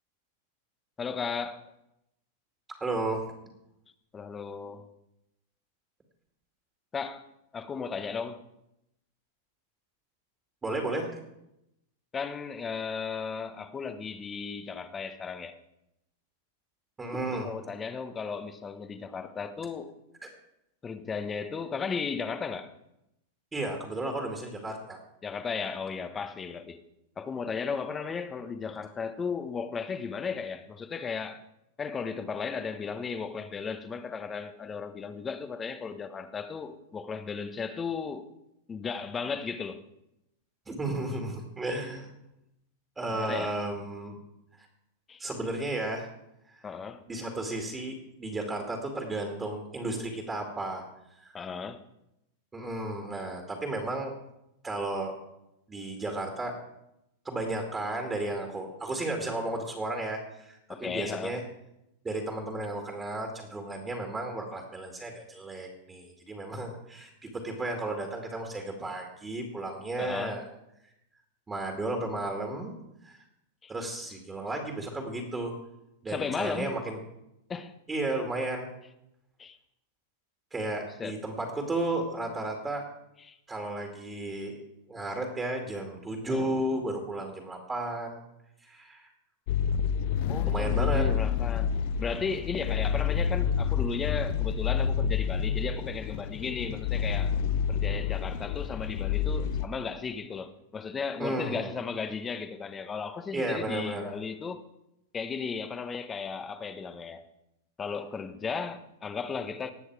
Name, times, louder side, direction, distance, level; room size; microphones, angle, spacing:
voice 1, 1.0-1.6 4.1-4.9 6.9-7.3 7.5-8.5 12.1-15.6 17.3-19.9 20.8-22.7 25.2-26.8 27.2-31.4 31.8-38.3 38.7-39.8 43.1-43.5 45.1-45.2 46.6-47.0 51.3-51.8 60.7-61.4 70.0-70.4 73.6-73.7 76.1-76.7 77.5-77.7 79.4-79.6 81.0-81.1 83.2-83.4 90.3-97.3 97.7-104.6 105.1-107.3 107.8-109.7, left 5 dB, 20° left, 1.0 m, -35 dB
voice 2, 2.8-3.3 10.6-11.1 17.0-17.5 20.2-20.3 23.5-25.0 40.7-42.1 43.0-44.2 45.2-46.1 47.1-50.8 51.2-51.5 52.5-54.1 54.6-55.1 55.7-56.5 57.2-61.4 62.0-70.4 71.5-72.7 73.0-73.2 73.7-75.5 76.0-77.0 77.9-78.7 80.5-82.8 83.5-84.5 84.9-88.2 88.6-89.1 90.5-91.0 101.2-101.7 103.3-104.1, right 2 dB, 15° right, 2.2 m, -33 dB
sound 1, 89.5-99.7, left 7 dB, 60° left, 0.8 m, -28 dB
18.5 x 6.4 x 4.8 m
hypercardioid pair, 120°, 0 cm